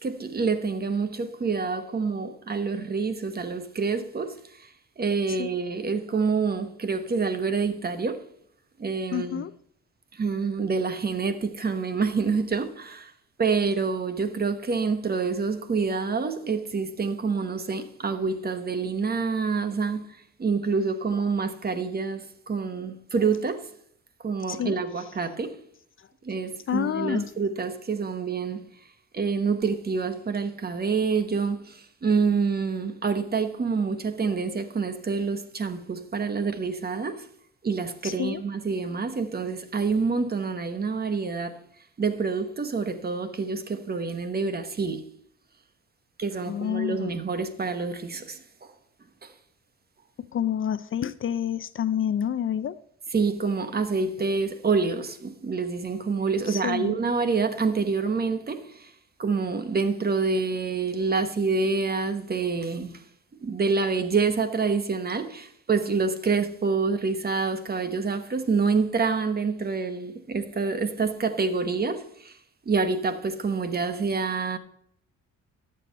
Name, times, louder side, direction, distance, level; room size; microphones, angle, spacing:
voice 1, 0.0-4.7 5.0-8.2 8.8-9.4 10.1-13.1 13.4-20.0 20.4-23.7 24.2-25.6 26.2-28.6 29.1-37.3 37.6-41.6 42.0-45.1 46.2-48.7 49.2-49.3 53.1-58.9 59.2-63.0 63.4-72.3 72.7-74.6, right 4 dB, 30° right, 1.1 m, -27 dB
voice 2, 9.1-9.5 24.5-25.0 26.7-27.3 38.0-38.4 46.4-47.1 50.3-52.8 56.5-57.0, left 9 dB, 45° left, 0.5 m, -28 dB
11.5 x 7.7 x 4.1 m
cardioid pair, 90°, 30 cm